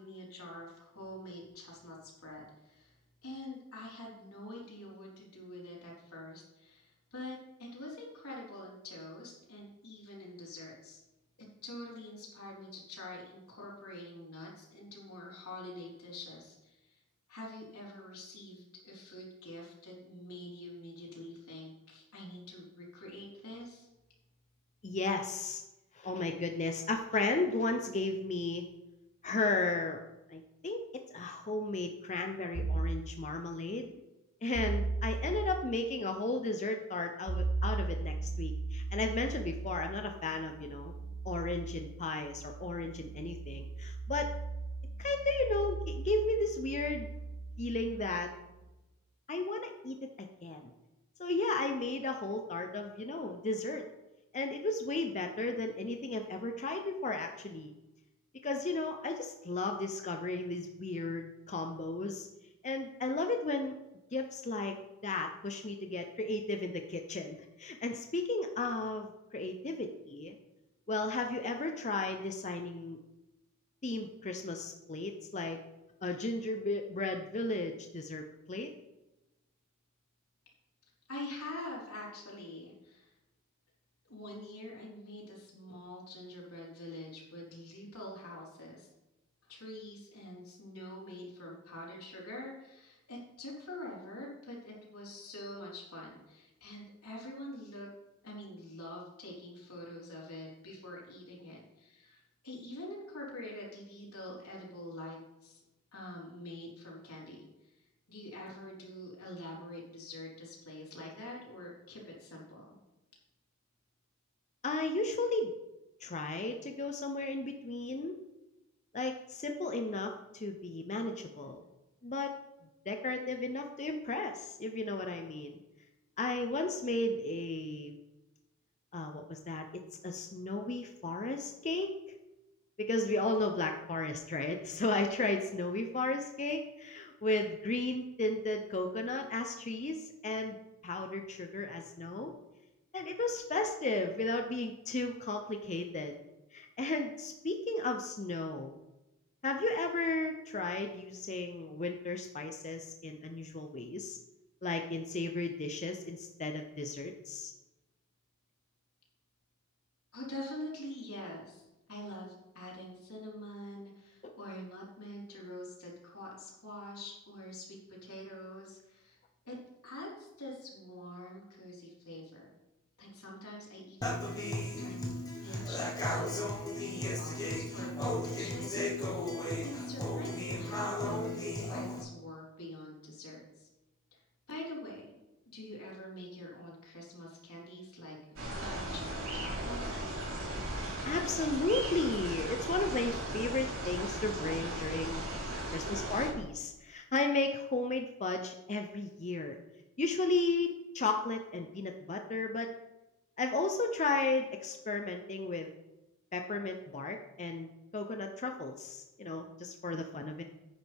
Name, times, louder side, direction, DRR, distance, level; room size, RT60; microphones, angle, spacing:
voice 1, 0.0-2.9 3.2-11.0 11.6-17.0 17.3-23.9 81.1-83.1 84.1-88.9 89.5-97.9 98.2-105.6 105.9-107.5 107.7-112.7 160.1-169.2 169.4-169.6 169.8-172.6 173.0-175.1 175.4-183.7 184.1-184.2 184.5-185.2 185.5-190.1, left 1 dB, 90° left, -3 dB, 4.0 m, -46 dB
voice 2, 24.8-25.6 25.9-28.6 29.2-30.0 30.3-33.9 34.4-40.9 41.2-44.3 45.0-47.1 47.6-48.3 49.3-50.7 51.2-53.8 54.3-57.7 58.4-62.3 62.6-63.8 64.1-64.7 65.0-70.4 70.9-73.0 73.8-75.6 76.0-78.7 114.6-115.5 116.0-118.2 118.9-121.7 122.0-122.3 122.9-125.6 126.2-128.0 128.9-131.9 132.8-140.6 140.8-142.3 142.9-146.1 146.5-148.7 149.4-154.2 154.6-157.5 164.2-164.3 191.0-195.2 195.7-199.6 200.0-202.7 203.4-205.7 206.3-210.4, left 2 dB, 35° left, 5 dB, 0.6 m, -34 dB
sound 1, 32.5-33.0 34.5-35.5 37.3-48.6, right 3 dB, 90° right, 2.5 m, -37 dB
Human voice / Acoustic guitar, 174.0-182.0, left 1 dB, 15° left, 1.4 m, -36 dB
sound 2, 188.4-196.3, right 1 dB, 65° right, 4.1 m, -37 dB
10.5 x 9.5 x 3.5 m, 0.99 s
head